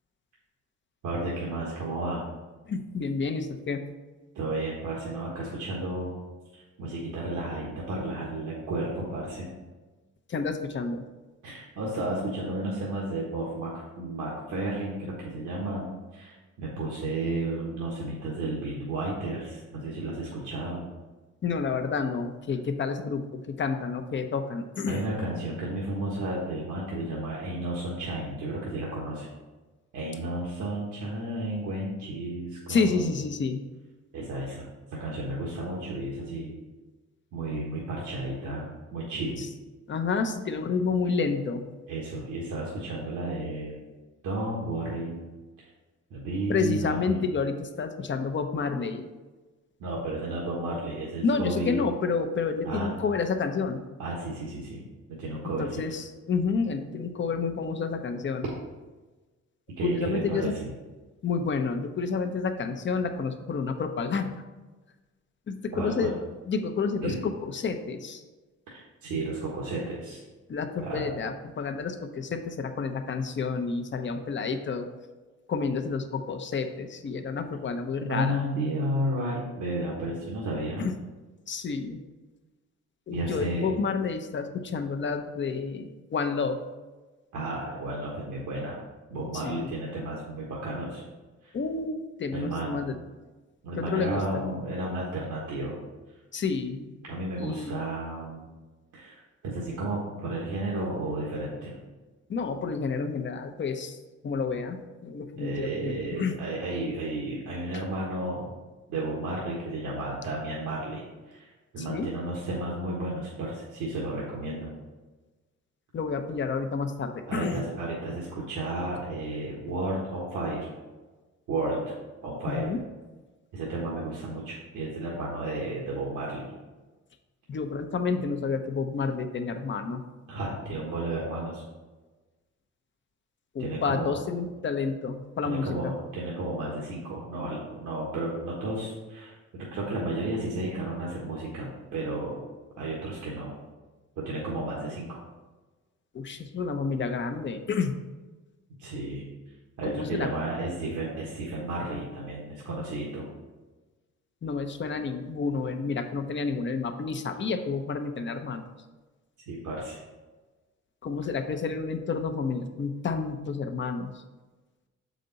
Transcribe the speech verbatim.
Parce, ¿qué más? ¿Cómo va? Bien, bien, ¿y usted qué? Todo bien, parce, no, acá escuchando musiquita relajadita para relajar el cuerpo, parce. ¿Qué anda escuchando? No, estaba escuchando unos temas de Bob Mac McFerrin, creo que se llama. Me puse unos semitas del Beat Writers, no sé si lo has escuchado. No, la verdad, no. ¿Qué, qué tal ese grupo? ¿Qué cantan o qué tocan? Hay una canción que es muy famosa del man que se llama Ain't No Sunshine, yo creo que sí la conoce. Ain't no sunshine when she's Sí, sí, sí, gone. sí, sí. Esa, esa, esa canción me gusta mucho y es así, muy, muy parchadita, muy chill. Ajá, sí, tiene un ritmo muy lento. Eso, y estaba escuchando la de Don't Worry, Be Precisamente yo Happy. ahorita estaba escuchando Bob Marley. No, pero ese no es Bob Marley, ese es No, yo sé que Bobby. no, pero, pero él le tiene un Ah, cover a esa canción. ah, sí, sí, sí, sí, me tiene un covercito. Entonces, ujú, él tiene un cover muy famoso a esa canción. ¿Y qué, qué le Curiosamente, yo esa, parece? muy bueno. Yo curiosamente esa canción la conozco por una propaganda. Usted ¿Cuál, cuál? conoce, llegó a conocer los cocosetes. Sí, los cocosetes. La, eh, Claro. la propaganda de los cocosetes era con esa canción y salía un peladito comiéndose los cocosetes y era una propaganda muy Gonna rara. be alright. Vea, pero esto yo no sabía. Sí. Y Yo de Bob hace. Marley estaba escuchando la de One Love. Ah, igual no, es muy buena. Bob Marley Sí. tiene temas muy bacanos. Uh, tiene El unos temas de... man, el ¿Qué otro man le era, gusta? era un alternativo. Sí. A mí me Y gusta, pues así como por el género o diferente. no, por el género en general, pues, como lo vea, lo que considero que me... Eh, hay, hay, hay, hay un hermano de Bob Marley que se llama Damian Marley. El man tiene Sí, unos temas muy buenos, parce. Sí, se lo recomiendo. lo voy a pillar ahorita más tarde. Ahorita, se- ahorita se escucha eh, World on Fire. World on Fire. Ujú. Ese tema me gusta mucho y es el hermano de, de Bob Marley. Yo francamente no sabía que Bob Marley tenía hermano. Ja, tiene un pueblo de hermanos. Tiene Upa, todos como, tienen talento para la tiene música. como, tiene como más de cinco. No, al- no, pero no todos. Pero creo que la mayoría sí se dedicaron a hacer música, pero hay otros que no. Pero tiene como más de cinco. Uy, es una familia grande. Sí. Hay ¿Cómo otro que se será? llama Stephen, Stephen Marley, también es conocido. No me suena ninguno. eh, Mira que no tenía ninguno en el mapa, ni sabía que Bob Marley tenía hermanos. Sí, parce. ¿Cómo será crecer en un entorno familiar con tantos hermanos?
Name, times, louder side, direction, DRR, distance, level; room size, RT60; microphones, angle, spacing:
voice 1, 1.0-2.2 4.3-6.1 6.5-9.5 11.4-20.8 24.9-29.3 29.9-33.1 34.1-36.5 37.3-39.5 41.9-43.8 44.2-45.2 46.1-47.2 49.8-51.8 52.6-52.9 54.0-55.9 59.8-60.7 65.7-66.1 67.0-67.2 68.7-70.2 70.8-71.0 78.0-80.8 83.1-83.7 87.3-88.8 89.1-91.0 91.4-91.5 92.3-93.0 93.6-95.8 97.0-98.5 98.9-101.7 105.4-108.5 108.9-114.7 117.3-120.7 121.5-121.9 122.2-122.7 123.5-126.5 130.3-131.6 133.6-134.2 135.4-142.3 142.8-143.5 144.2-145.2 148.8-149.3 149.8-153.3 159.5-160.0, right 2 dB, 80° right, -4 dB, 1.4 m, -32 dB
voice 2, 2.7-3.9 10.3-11.0 21.4-25.0 32.7-33.6 39.4-39.5 39.9-41.6 46.5-49.0 51.2-53.8 55.6-58.5 59.8-60.5 61.2-64.3 65.5-66.2 66.5-68.2 70.5-74.9 75.5-78.4 80.8-80.9 81.5-82.0 83.1-86.6 89.3-89.7 91.5-92.9 93.8-94.4 96.3-96.9 97.4-97.8 102.3-104.0 104.2-106.3 111.8-112.1 115.9-117.6 122.4-122.8 127.5-130.0 133.5-135.9 146.1-147.9 149.8-150.3 154.4-158.6 161.0-164.2, left 5 dB, 40° left, 6 dB, 0.7 m, -30 dB
6.7 x 5.1 x 4.0 m, 1.2 s
cardioid pair, 90°, 30 cm